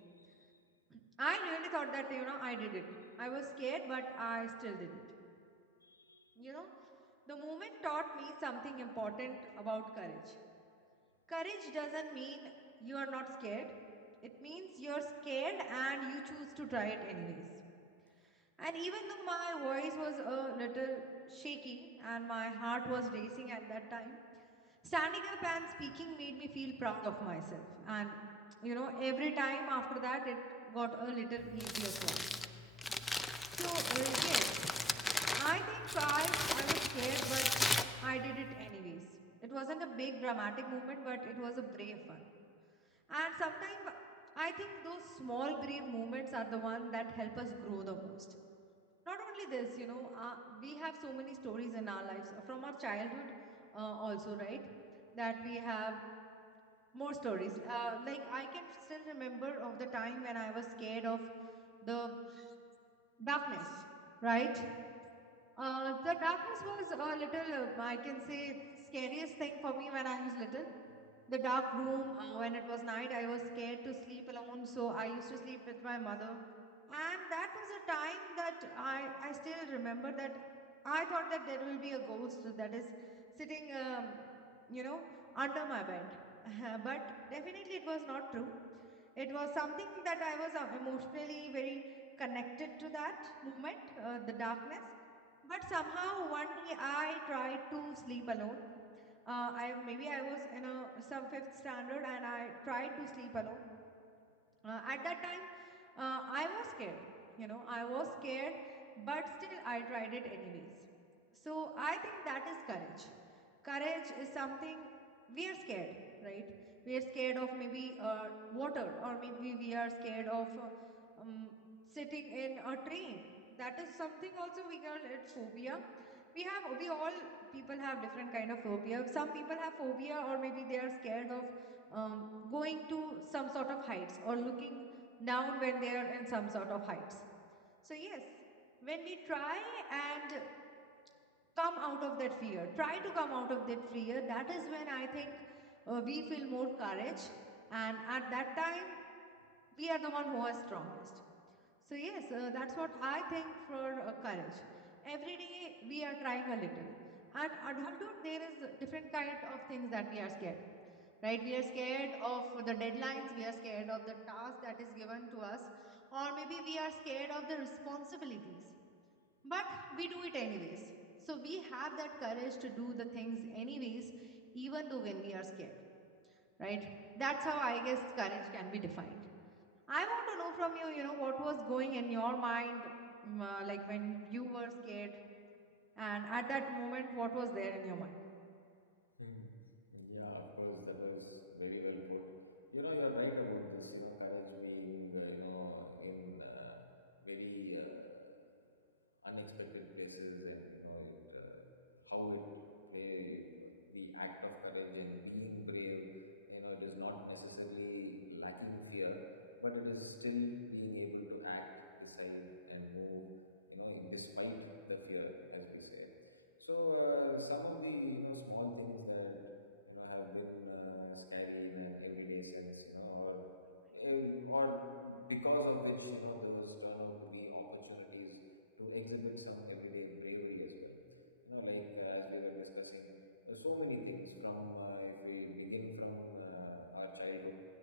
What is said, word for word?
I really thought that, you know, I did it. I was scared, but I still did it. You know, the moment taught me something important about courage. Courage doesn't mean you are not scared, it means you're scared and you choose to try it anyways. And even though my voice was a little shaky and my heart was racing at that time, standing up and speaking made me feel proud of myself. And, you know, every time after that, it got a little easier for me. So, uh, yes, I think I, I was scared, but I did it anyways. It wasn't a big dramatic moment, but it was a brave one. And sometimes I think those small brave moments are the one that help us grow the most. Not only this, you know, uh, we have so many stories in our lives uh, from our childhood, uh, also, right? That we have more stories. Uh, like I can still remember of the time when I was scared of the darkness, right? Uh, the darkness was a little, uh, I can say, scariest thing for me when I was little. The dark room, uh, when it was night, I was scared to sleep alone, so I used to sleep with my mother. And that was a time that I, I still remember that I thought that there will be a ghost that is sitting, um, you know, under my bed. But definitely it was not true. It was something that I was uh, emotionally very connected to that moment, uh, the darkness. But somehow one day I tried to sleep alone. Uh, I maybe I was in a some fifth standard and I tried to sleep alone. Uh, at that time, uh, I was scared. You know, I was scared, but still I tried it anyways. So I think that is courage. Courage is something we are scared, right? We are scared of maybe uh, water, or maybe we are scared of uh, um, sitting in a train. That is something also we call it phobia. We have we all people have different kind of phobia. Some people have phobia, or maybe they are scared of um, going to some sort of heights or looking down when they are in some sort of heights. So yes, when we try and come out of that fear, try to come out of that fear, that is when I think uh, we feel more courage, and at that time we are the one who are strongest. So yes, uh, that's what I think for uh, courage. Every day we are trying a little. And adulthood, there is different kind of things that we are scared. Right? We are scared of the deadlines. We are scared of the task that is given to us, or maybe we are scared of the responsibilities. But we do it anyways. So we have that courage to do the things anyways, even though when we are scared. Right? That's how I guess courage can be defined. I want to know from you, you know, what was going in your mind, mm, uh, like when you were scared, and at that moment, what was there in your mind? Yeah, of course, that was very well put. You know, you're right about this, you know, courage being, uh, you know, in uh, very uh, unexpected places, and, you know, it, uh, how it play the act of courage and being brave. You know, it is not necessarily lacking fear, but it is still being able to act, decide, and move, you know, despite the fear, as we say. So uh, some of the, you know, small things that, you know, have been uh, scary in a everyday sense, you know, or eh, or because of which, you know, those turn out to be opportunities to exhibit some everyday bravery as well. You know, like uh, as we were discussing, uh, so many things from, uh, if we begin from uh, our childhood,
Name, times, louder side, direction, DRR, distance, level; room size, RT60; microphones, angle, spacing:
voice 1, 0.9-2.8 3.2-5.0 6.4-6.7 7.3-10.3 11.3-12.5 12.8-13.7 14.2-17.4 18.6-24.2 24.8-28.1 28.6-30.4 30.7-32.4 33.5-34.4 35.4-37.7 38.0-39.0 39.4-42.3 43.1-44.0 44.4-48.3 49.1-53.3 53.7-54.6 55.1-56.0 56.9-61.2 61.8-62.5 63.2-63.8 64.2-64.7 65.6-68.6 68.9-70.7 71.3-76.4 76.9-80.3 80.8-82.8 83.4-84.2 84.7-85.0 85.3-86.1 86.4-88.5 89.2-91.8 92.2-94.8 95.4-98.6 99.3-103.6 104.6-105.5 106.0-107.0 107.4-108.5 109.0-110.7 111.4-113.1 113.6-114.9 115.3-115.9 116.2-116.4 116.9-120.7 121.2-121.5 121.9-123.2 123.5-125.8 126.3-131.4 131.9-134.9 135.2-137.0 137.8-138.2 138.8-140.4 141.6-145.3 145.9-147.3 147.7-149.0 149.8-151.1 151.9-154.6 155.0-156.9 157.3-160.5 161.2-165.6 165.9-168.6 169.4-170.8 171.3-174.1 174.5-175.7 176.6-179.2 179.9-182.9 183.2-185.1 186.0-188.1, right 3 dB, 15° right, 2 dB, 1.0 m, -41 dB
voice 2, 5.8-6.2 189.2-189.5 189.9-192.3 192.7-196.9 197.2-198.4 199.2-201.7 202.1-202.5 202.9-206.1 206.5-209.2 209.6-211.7 211.9-213.3 213.7-216.1 216.6-219.4 219.9-223.5 223.9-228.4 228.8-231.0 231.5-233.1 233.5-237.5, left 2 dB, 80° left, 8 dB, 0.6 m, -41 dB
Crumpling crinkling, 31.4-38.7, left 2 dB, 5° left, 0.4 m, -37 dB
16.5 x 9.8 x 2.6 m, 2.4 s
figure-of-eight pair, 90°, 0 cm